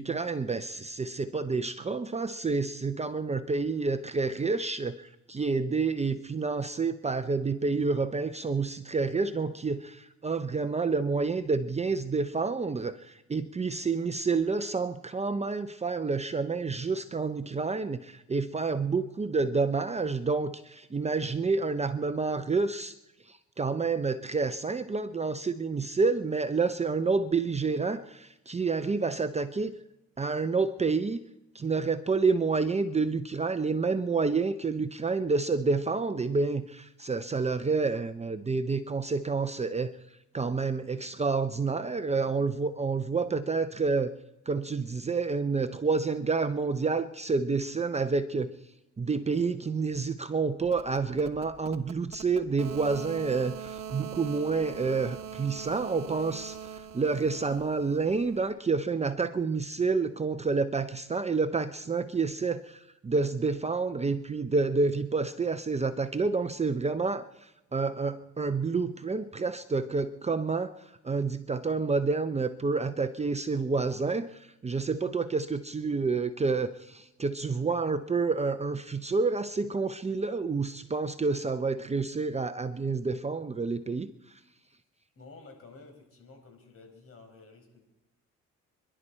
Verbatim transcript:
L'Ukraine, ben, c'est c'est pas des Schtroumpfs, hein, c'est c'est quand même un pays euh, très riche euh, qui est aidé et financé par euh, des pays européens qui sont aussi très riches, donc qui a vraiment le moyen de bien se défendre. Et puis ces missiles-là semblent quand même faire le chemin jusqu'en Ukraine et faire beaucoup de dommages. Donc imaginez un armement russe quand même très simple hein, de lancer des missiles, mais là c'est un autre belligérant qui arrive à s'attaquer à un autre pays qui n'aurait pas les moyens de l'Ukraine, les mêmes moyens que l'Ukraine de se défendre, eh bien, ça, ça aurait euh, des, des conséquences euh, quand même extraordinaires. Euh, on le voit, on le voit peut-être, euh, comme tu le disais, une troisième guerre mondiale qui se dessine avec euh, des pays qui n'hésiteront pas à vraiment engloutir des voisins euh, beaucoup moins euh, puissants. On pense là, récemment l'Inde hein, qui a fait une attaque au missile contre le Pakistan et le Pakistan qui essaie de se défendre et puis de, de riposter à ces attaques-là. Donc c'est vraiment un, un, un blueprint presque de comment un dictateur moderne peut attaquer ses voisins. Je sais pas toi, qu'est-ce que tu que, que tu vois un peu un, un futur à ces conflits-là ou si tu penses que ça va être réussir à, à bien se défendre les pays? Non, on a quand même effectivement, comme tu l'as dit, un réel risque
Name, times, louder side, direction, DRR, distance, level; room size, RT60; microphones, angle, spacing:
voice 1, 0.0-22.9 23.3-29.8 30.2-31.2 31.5-39.9 40.3-44.1 44.5-48.5 49.0-70.7 71.0-84.1, right 4 dB, 20° right, 10 dB, 0.7 m, -29 dB
sound 1, 50.6-58.5, right 8 dB, 60° right, 1.2 m, -42 dB
voice 2, 85.2-87.8, left 3 dB, 50° left, 4 dB, 5.1 m, -51 dB
28.0 x 11.5 x 4.4 m, 0.95 s
cardioid pair, 90°, 30 cm